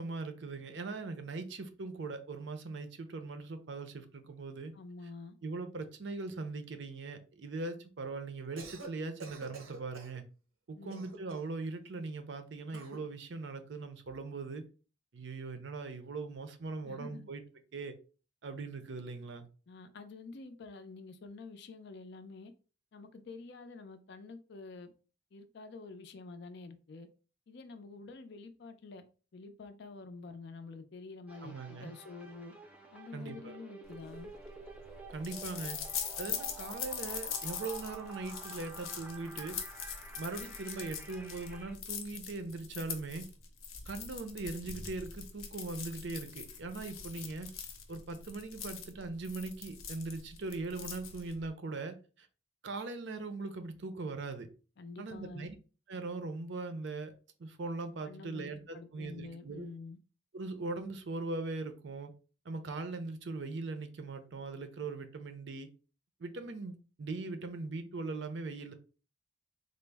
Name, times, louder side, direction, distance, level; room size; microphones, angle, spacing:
voice 1, 0.0-4.7 5.4-10.2 10.7-14.6 15.1-17.4 17.7-18.0 18.4-19.5 31.4-31.9 33.1-33.6 35.1-35.8 36.2-39.6 40.2-43.3 43.9-47.5 47.9-52.3 52.6-54.5 55.0-55.6 55.9-57.1 57.4-59.7 60.3-62.1 62.4-65.7 66.2-68.7, right 3 dB, 60° right, 0.5 m, -40 dB
voice 2, 4.7-5.3 10.8-11.0 16.8-17.3 19.7-22.5 22.9-24.9 25.3-27.1 27.5-29.0 29.3-32.5 32.9-34.3 54.8-55.5 58.0-60.0, left 3 dB, 55° left, 0.4 m, -48 dB
Cough, 8.4-8.9 9.2-10.2 10.9-11.6 12.7-13.1, right 3 dB, 90° right, 0.8 m, -48 dB
sound 1, 31.3-41.7, right 3 dB, 5° right, 0.5 m, -50 dB
sound 2, 34.0-51.5, left 7 dB, 85° left, 0.7 m, -42 dB
3.9 x 2.0 x 3.3 m
head